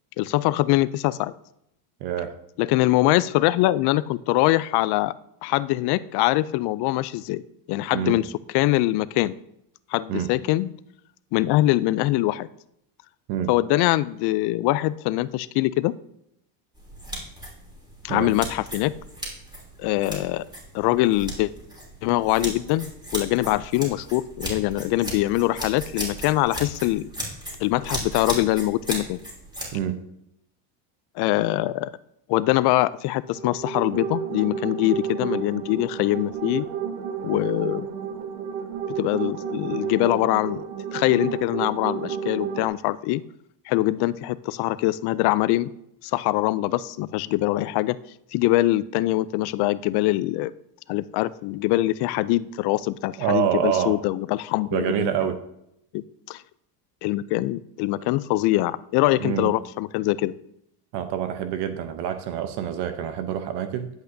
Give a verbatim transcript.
السفر خد مني تسع ساعات، ياه. لكن المميز في الرحلة إن أنا كنت رايح على حد هناك عارف الموضوع ماشي إزاي، يعني حد من مم. سكان المكان، حد مم. ساكن من أهل من أهل الواحات، مم. فوداني عند واحد فنان تشكيلي كده عامل اه متحف هناك. آه، الراجل دماغه عالي جدا، والأجانب عارفينه مشهور، الأجانب الأجانب بيعملوا رحلات للمكان على حس ال- المتحف بتاع الراجل ده اللي موجود في المكان. مم. آه، ودانا بقى في حتة اسمها الصحراء البيضاء، دي مكان جيري كده مليان جيري، خيمنا فيه، وبتبقى الجبال عبارة عن، تتخيل انت كده انها عبارة عن اشكال وبتاع ومش عارف ايه، حلو جدا. في حتة صحراء كده اسمها درع مريم، صحراء رملة بس ما فيهاش جبال ولا اي حاجة. في جبال تانية وانت ماشي بقى، الجبال ال- عارف عارف الجبال اللي فيها حديد، الرواسب بتاعت الحديد، جبال اه سودا اه وجبال حمراء تبقى كده. جميلة قوي. المكان المكان فظيع. ايه رأيك انت لو مم. رحت في مكان زي كده؟ اه طبعا احب جدا، بالعكس انا اصلا زيك، انا احب اروح اماكن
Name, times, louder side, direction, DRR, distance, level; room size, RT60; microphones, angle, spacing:
voice 1, 0.2-1.3 2.6-5.1 5.4-7.4 7.7-8.3 8.5-9.4 9.9-10.7 11.3-12.5 13.5-15.9 18.0-18.9 19.8-20.4 20.7-21.5 22.0-27.1 27.6-29.2 31.2-31.9 32.3-36.7 37.2-37.9 39.0-40.6 40.9-43.2 43.7-45.7 46.0-48.0 48.3-50.5 50.9-55.1 55.9-56.4 57.0-60.3, left 17 dB, 60° left, 17 dB, 0.5 m, -23 dB
voice 2, 2.0-2.4 7.9-8.2 10.1-10.3 13.3-13.5 18.1-18.3 29.7-30.0 53.2-54.0 54.7-55.4 59.2-59.5 60.9-63.9, right 9 dB, 60° right, 9 dB, 0.9 m, -26 dB
sound 1, 16.7-29.7, equal, 10° right, 3.2 m, -36 dB
sound 2, 33.2-42.6, right 7 dB, 75° right, 1.2 m, -31 dB
10.5 x 8.1 x 2.7 m, 0.77 s
supercardioid pair, 110°, 46 cm